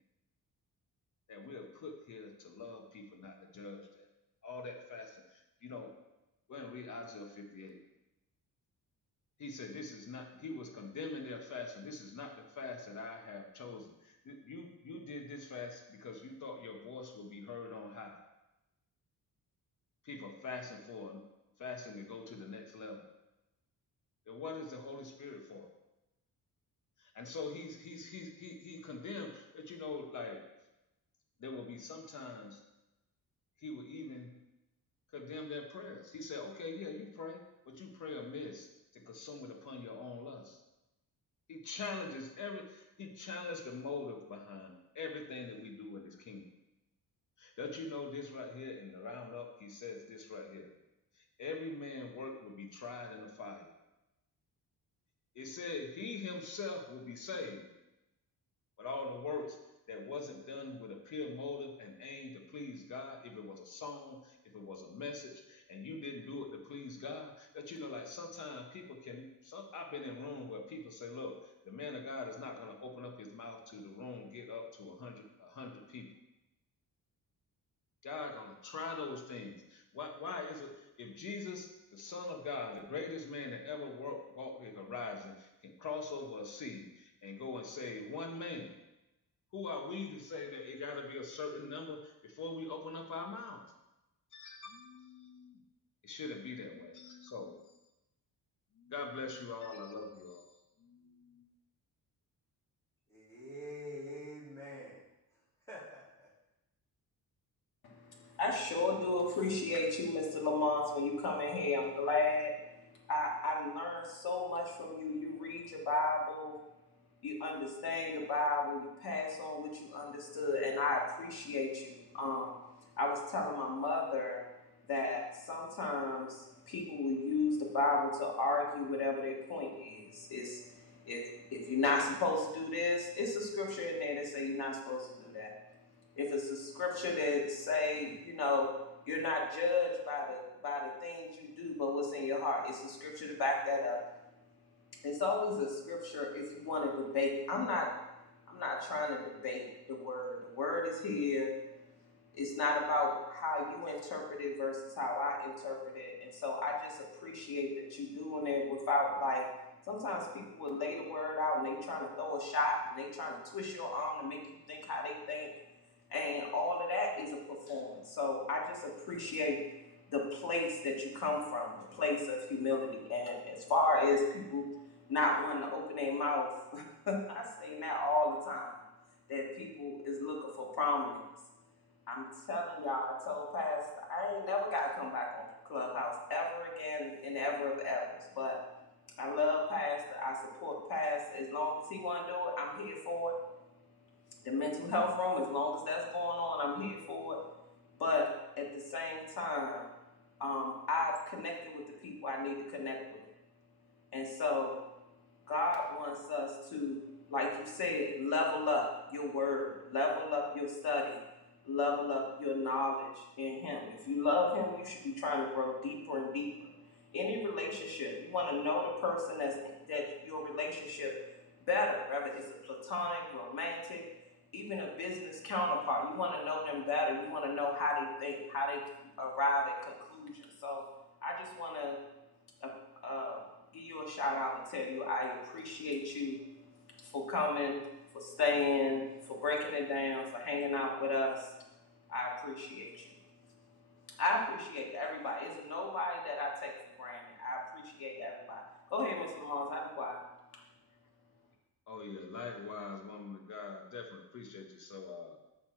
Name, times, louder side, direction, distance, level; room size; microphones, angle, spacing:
voice 1, 1.3-4.1 4.4-5.9 6.5-7.8 9.4-18.2 20.0-21.3 21.6-23.0 24.3-25.7 27.0-30.4 31.4-32.6 33.6-34.4 35.1-40.6 41.5-46.5 47.4-50.7 51.1-53.7 55.3-57.7 58.8-59.6 59.9-76.1 78.0-88.7 89.5-93.7 94.3-95.6 96.0-97.6 98.7-101.5 250.5-250.7 251.9-255.4, left 4 dB, 50° left, 0.9 m, -44 dB
voice 2, 103.1-105.1 105.7-106.3, left 1 dB, 10° left, 2.3 m, -46 dB
voice 3, 107.8-112.5 113.1-116.6 117.2-122.5 123.0-124.4 124.9-135.5 136.2-138.7 139.1-144.0 145.0-147.9 148.5-151.5 152.3-159.5 159.9-164.4 164.7-165.5 166.1-169.6 170.1-174.7 175.1-178.7 179.3-181.2 182.1-188.6 189.2-193.3 194.4-197.4 198.0-198.3 198.6-199.9 200.4-203.2 204.1-204.8 205.5-207.0 207.3-211.2 211.6-216.7 217.1-219.6 219.9-221.1 221.7-224.0 224.5-228.8 229.2-230.8 231.2-232.0 232.6-232.7 233.0-233.4 233.7-236.4 237.0-237.9 238.1-241.5 242.1-243.1 244.2-246.7 247.0-248.6 248.9-250.2, left 3 dB, 75° left, 1.7 m, -34 dB
6.5 x 6.1 x 4.4 m
wide cardioid pair, 165°, 38 cm